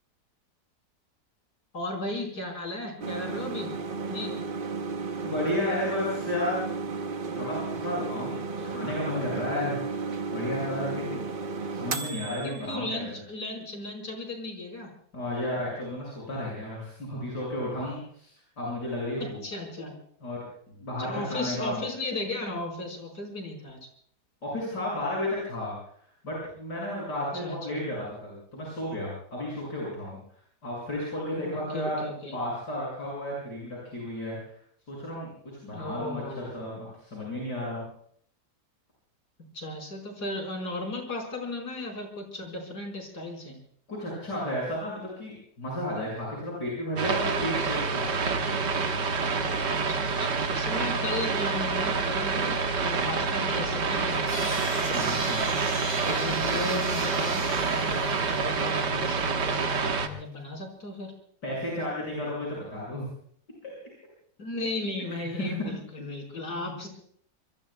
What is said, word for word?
और भाई क्या हाल है, क्या कर रहे हो अभी? नहीं। बढ़िया है बस यार। थोड़ा सा खाने का मन कर रहा है। बढ़िया है यार, अभी समझ में नहीं आ रहा है क्यों क्यों बनाऊं क्या लंच है। लंच लंच अभी तक नहीं किया क्या? आज यार एक्चुअली मैं सोता रह गया। अभी सो के उठा हूँ। अब मुझे लग रही है भूख। अच्छा अच्छा। और अच्छा, बाहर का खाने ऑफिस का ऑफिस नहीं थे क्या? ऑफिस ऑफिस भी नहीं था आज? ऑफिस था, बारह बजे तक था। बट मैं ना रात को अच्छा बहुत अच्छा। लेट करा था कल, तो मैं सो गया, अभी सो के उठा हूँ। अब फ्रिज खोल के देखा तो ओके यार ओके ओके। पास्ता रखा हुआ है, क्रीम रखी हुई है। सोच रहा हूँ कुछ बना लूँ ओहो। अच्छा सा, अब समझ में नहीं आ रहा। अच्छा, ऐसे तो फिर नॉर्मल पास्ता बनाना है या फिर कुछ डिफरेंट स्टाइल से? कुछ अच्छा सा ऐसा ना, मतलब कि मजा आ जाए खा के, थोड़ा पेट भी भर जाए और टेस्ट भी अच्छा हो। अच्छा अच्छा, वैसे मैं कल अ, मतलब कल ना अ, पास्ता की रेसिपी बनाई थी। अच्छा। तो वो मैं बताऊँ आपको, तो क्या बोलते हैं, कैसे कैसे मतलब बना सकते हो फिर? पैसे चार्ज नहीं करोगे तो बता दो। नहीं नहीं भाई, बिल्कुल बिल्कुल। आप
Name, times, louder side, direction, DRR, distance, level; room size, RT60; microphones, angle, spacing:
voice 1, 1.7-3.7 4.1-4.4 12.4-14.9 19.4-20.0 21.0-23.8 27.3-27.8 31.4-32.4 35.7-36.5 39.5-43.6 49.6-55.0 56.0-61.1 64.4-66.9, left 2 dB, 75° left, 1 dB, 5.5 m, -36 dB
sound 1, 3.0-12.8, right 4 dB, 40° right, 0.9 m, -34 dB
voice 2, 5.2-6.6 7.4-11.2 11.7-13.2 15.1-19.4 20.2-20.4 20.8-21.8 24.4-25.7 26.2-30.2 30.6-32.0 32.3-34.6 34.9-35.3 35.6-37.9 43.9-48.3 54.9-55.6 61.4-63.1 63.6-63.7 65.3-65.5, left 1 dB, 90° left, -5 dB, 7.4 m, -33 dB
sound 2, 47.0-60.1, right 4 dB, 85° right, 2.1 m, -27 dB
sound 3, 54.1-59.4, right 2 dB, 65° right, 4.2 m, -37 dB
25.5 x 22.5 x 2.3 m, 0.62 s
omnidirectional pair, 1.8 m